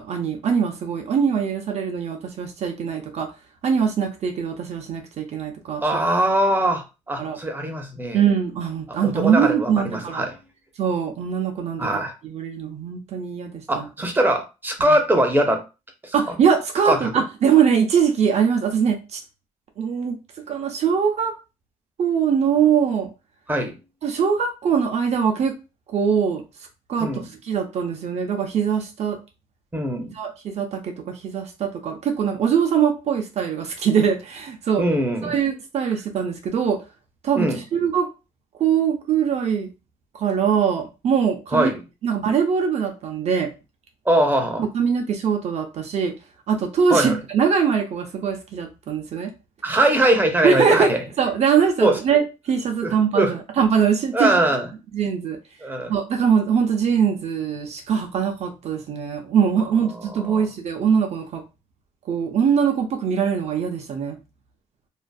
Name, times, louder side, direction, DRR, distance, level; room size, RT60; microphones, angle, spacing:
voice 1, 0.0-3.3 3.6-5.8 7.2-7.4 8.1-10.2 10.8-11.9 12.2-13.9 16.1-19.2 19.8-20.2 20.5-21.3 22.0-23.1 24.0-25.5 25.9-26.4 26.9-27.1 27.4-29.2 30.1-34.8 35.2-36.8 37.2-38.1 38.6-39.7 40.1-41.7 42.0-43.5 44.6-46.2 46.5-49.3 50.4-50.9 51.2-54.3 54.9-55.4 55.9-61.4 62.1-64.2, right 7 dB, 55° right, 3 dB, 0.5 m, -22 dB
voice 2, 5.8-8.2 8.9-10.4 11.8-12.1 13.7-15.6 16.0-16.1 16.8-17.1 23.5-23.8 27.0-27.3 29.7-30.1 34.8-35.3 37.4-37.6 41.5-41.8 44.1-44.6 46.9-47.2 49.6-51.0 51.8-52.0 52.8-53.3 54.1-54.7 55.6-55.9 60.0-60.5, right 1 dB, 15° right, 4 dB, 0.7 m, -21 dB
2.5 x 2.3 x 2.2 m, 0.29 s
cardioid pair, 95°, 13 cm